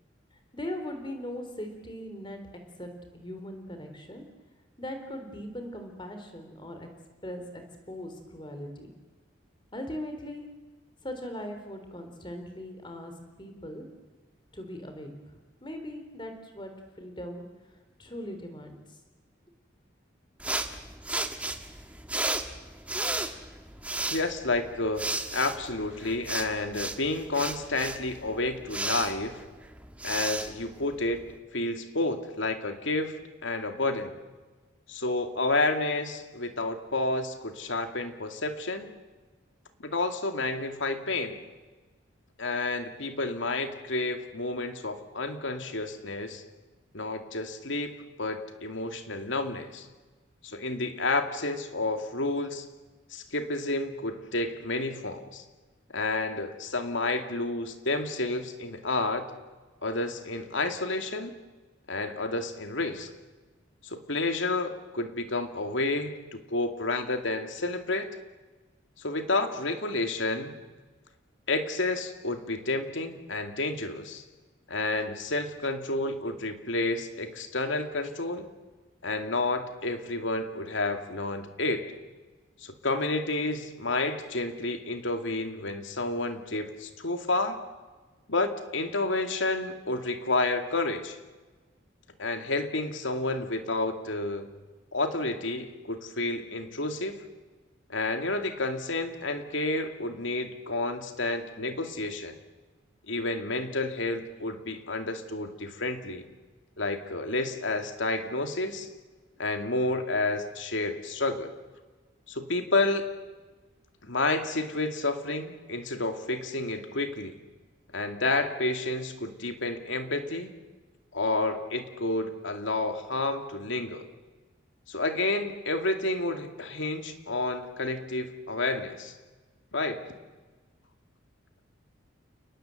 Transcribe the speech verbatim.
There would be no safety net except human connection that could deepen compassion or express expose cruelty. Ultimately, such a life would constantly ask people to be awake. Maybe that's what freedom truly demands. Yes, like uh, absolutely, and uh, being constantly awake to life, as you put it, feels both like a gift and a burden. So, awareness without pause could sharpen perception but also magnify pain, and people might crave moments of unconsciousness, not just sleep but emotional numbness. So, in the absence of rules, skepticism could take many forms, and some might lose themselves in art, others in isolation, and others in risk. So, pleasure could become a way to cope rather than celebrate. So, without regulation, excess would be tempting and dangerous, and self control would replace external control, and not everyone would have learned it. So, communities might gently intervene when someone drifts too far, but intervention would require courage, and helping someone without uh, authority could feel intrusive, and you know the consent and care would need constant negotiation. Even mental health would be understood differently, like uh, less as diagnosis and more as shared struggle. So people might sit with suffering instead of fixing it quickly, and that patience could deepen empathy or it could allow harm to linger. So again, everything would hinge on collective awareness, right?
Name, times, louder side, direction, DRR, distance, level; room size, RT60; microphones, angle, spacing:
voice 1, 0.5-2.4 2.8-4.2 4.8-6.9 7.2-7.6 7.9-8.9 9.7-10.4 11.0-13.1 13.4-13.9 14.5-17.5 18.0-19.0, left 1 dB, 25° left, 6 dB, 3.8 m, -39 dB
sound 1, 20.4-31.4, right 2 dB, 5° right, 1.4 m, -34 dB
voice 2, 24.1-29.4 30.0-31.3 31.5-34.2 34.9-38.9 39.8-41.5 42.4-46.4 46.9-49.9 50.4-52.7 53.1-55.4 55.9-59.3 59.8-61.3 61.9-63.1 63.8-68.1 69.0-70.6 71.5-74.2 74.7-78.5 79.0-81.9 82.6-87.6 88.3-91.2 92.2-94.5 94.9-97.2 97.9-102.3 103.1-106.2 106.8-108.9 109.4-111.5 112.3-113.1 114.0-117.4 117.9-120.5 121.1-124.0 124.9-129.1 129.7-130.0, left 2 dB, 75° left, 7 dB, 2.4 m, -30 dB
30.0 x 19.0 x 7.9 m, 1.3 s
head